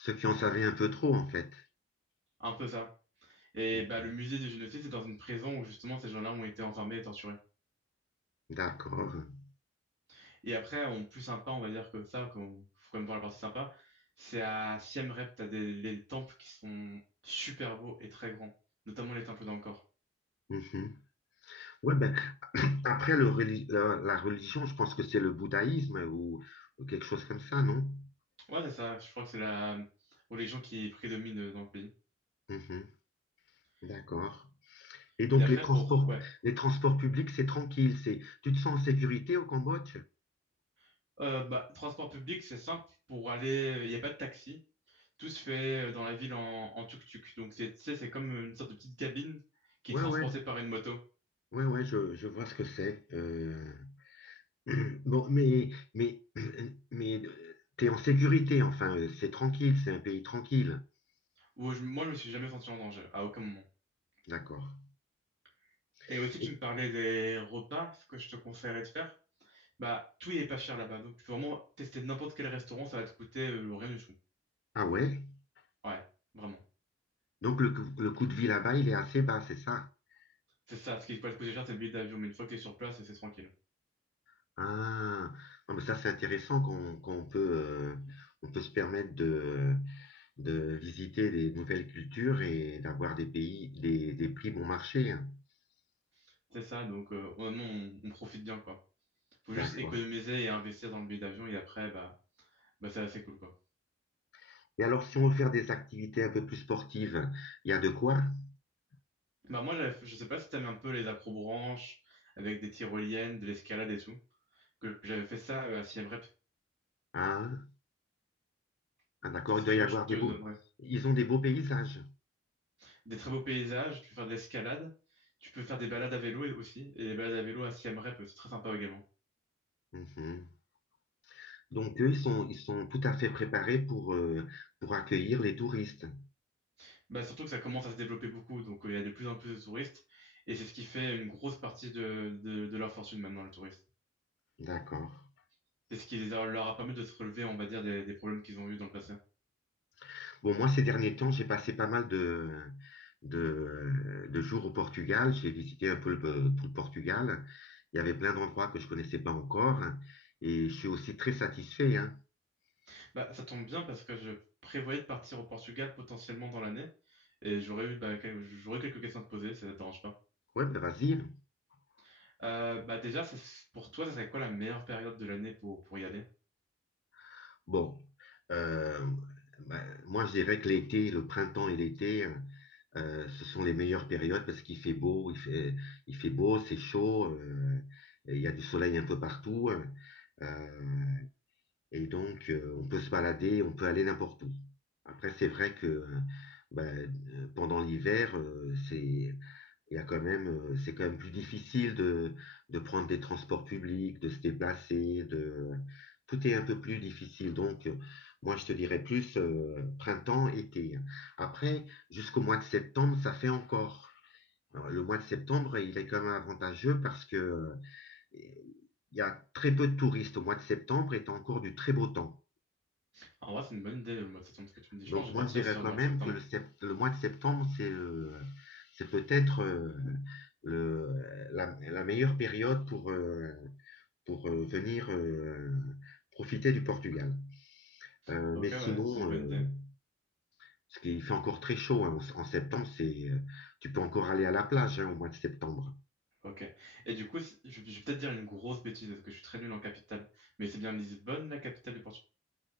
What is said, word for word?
Ceux qui en savaient un peu trop, en fait. Un peu ça. Et bah, le musée du génocide, c'est dans une prison où justement ces gens-là ont été enfermés et torturés. D'accord. Et après, en plus sympa, on va dire comme ça, qu'on faut quand même voir la partie sympa, c'est à Siem Reap, t'as des les temples qui sont super beaux et très grands, notamment les temples d'Angkor. Mhm. Ouais, ben, après, le reli- la, la religion, je pense que c'est le bouddhaïsme ou, ou quelque chose comme ça, non? Ouais, c'est ça, je crois que c'est la religion qui prédomine dans le pays. Mhm. D'accord. Et Et donc, les après, pour... transports, Ouais. les transports publics, c'est tranquille. C'est, tu te sens en sécurité au Cambodge? Euh, bah, transport public, c'est simple, pour aller, il n'y a pas de taxi. Tout se fait euh, dans la ville en, en tuk-tuk. Donc, c'est, tu sais, c'est comme une sorte de petite cabine qui est Ouais, ouais, transportée par une moto. ouais, ouais, je, je vois ce que c'est. Euh, Bon, mais, mais, mais tu es en sécurité, enfin, euh, c'est tranquille, c'est un pays tranquille. Où je- moi, je me suis jamais senti en danger, à aucun moment. D'accord. Et aussi, tu me Et- parlais des repas, ce que je te conseillerais de faire. Bah, tout est pas cher là-bas. Donc, tu peux vraiment tester n'importe quel restaurant, ça va te coûter euh, rien du tout. ah ouais? Ouais, vraiment. Donc le, cou- le coût de vie là-bas, il est assez bas, c'est ça? C'est ça, ce qui peut te coûter cher, c'est le billet d'avion. Mais une fois que tu es sur place, c'est tranquille. Ah, non, mais ça c'est intéressant qu'on qu'on peut, euh, on peut se permettre de, de visiter des nouvelles cultures et d'avoir des pays, des, des prix bon marché, hein. C'est ça, donc euh, honnêtement, on, on profite bien, quoi. Faut juste D'accord. économiser et investir dans le billet d'avion et après, bah, bah c'est assez cool, quoi. Et alors, si on veut faire des activités un peu plus sportives, il y a de quoi? Bah moi, j'avais- je sais pas si t'aimes un peu les acrobranches avec des tyroliennes, de l'escalade et tout, que j'avais fait ça euh, à Siem Reap. Ah, ah, d'accord, il Si doit tu y veux, je avoir te des le beaux, donnerai. ils ont des beaux paysages. Des très beaux paysages, tu peux faire de l'escalade, tu peux faire des balades à vélo et- aussi, et les balades à vélo à Siem Reap, c'est très sympa également. Mhm. Donc, eux, ils sont, ils sont tout à fait préparés pour, euh, pour accueillir les touristes. Bah surtout que ça commence à se développer beaucoup, donc euh, il y a de plus en plus de touristes, et c'est ce qui fait une grosse partie de, de, de leur fortune maintenant, les touristes. D'accord. C'est ce qui les a- leur a permis de se relever, on va dire, des, des problèmes qu'ils ont eu dans le passé. Bon, moi, ces derniers temps, j'ai passé pas mal de, de, de jours au Portugal. J'ai visité un peu le, tout le Portugal. Il y avait plein d'endroits que je connaissais pas encore. Et je suis aussi très satisfait, hein. Bah, ça tombe bien parce que je prévoyais de partir au Portugal potentiellement dans l'année, et j'aurais eu, bah, quel- j'aurais quelques questions à te poser, ça ne te dérange pas. Ouais, ben vas-y. Euh, bah déjà, c'est- pour toi, ça serait quoi la meilleure période de l'année pour, pour y aller? Bon, euh, ben, moi, je dirais que l'été, le printemps et l'été, euh, ce sont les meilleures périodes parce qu'il fait beau, il fait, il fait beau, c'est chaud, euh, et il y a du soleil un peu partout. Euh, et donc, euh, on peut se balader, on peut aller n'importe où. Après, c'est vrai que euh, ben, euh, pendant l'hiver, euh, c'est, il y a quand même, euh, c'est quand même plus difficile de, de prendre des transports publics, de se déplacer, de, tout est un peu plus difficile. Donc, euh, moi, je te dirais plus euh, printemps, été. Après, jusqu'au mois de septembre, ça fait encore. Alors, le mois de septembre, il est quand même avantageux parce que euh, il y a très peu de touristes au mois de septembre et t'as encore du très beau temps. En vrai, c'est une bonne idée, le mois de septembre, ce que tu me dis. Je pense que Donc, je vais moi, je partir aussi dirais dans le quand mois de même que le, septembre. sept- le mois de septembre, c'est le- c'est peut-être euh, le, la, la meilleure période pour, euh, pour euh, venir euh, profiter du Portugal. Euh, Ok, mais ouais, c'est une sinon, bonne idée. euh, ce qui fait encore très chaud, hein, en, en septembre, c'est, euh, tu peux encore aller à la plage, hein, au mois de septembre. Ok. Et du coup, si- je, je vais peut-être dire une grosse bêtise parce que je suis très nul en capitale, mais c'est bien Lisbonne, la capitale du Portugal.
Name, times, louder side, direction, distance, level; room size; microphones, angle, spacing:
voice 1, 0.0-1.6 8.5-9.4 20.5-21.0 21.4-28.1 32.5-32.9 33.8-40.0 49.9-50.4 51.5-60.8 64.3-64.8 66.0-66.1 66.4-66.5 74.7-75.3 77.4-79.9 84.6-95.4 99.5-99.9 104.4-108.5 117.1-117.7 119.2-120.4 120.8-122.1 129.9-130.5 131.3-136.3 144.6-145.2 150.0-162.2 170.6-171.3 177.2-191.3 191.9-194.7 195.1-214.1 214.7-218.8 219.1-222.3 225.1-239.9 240.6-246.0, left 4 dB, 70° left, 0.5 m, -33 dB
voice 2, 2.4-2.9 3.2-7.4 10.1-18.5 18.9-19.8 28.5-29.8 30.3-31.9 35.4-36.2 40.8-40.9 41.2-42.8 43.1-44.6 44.9-49.4 49.8-51.0 61.4-63.6 66.1-69.1 69.5-74.1 75.8-76.0 76.3-76.6 80.7-83.5 96.5-98.7 99.4-102.1 102.8-103.5 109.5-114.2 114.8-116.2 119.7-120.5 122.8-124.9 125.4-129.0 136.8-143.8 145.9-149.2 162.9-164.3 164.6-170.1 172.0-176.2 223.1-226.4 238.2-239.6 246.4-252.2, equal, 85° right, 2.4 m, -40 dB
6.7 x 4.3 x 6.4 m
head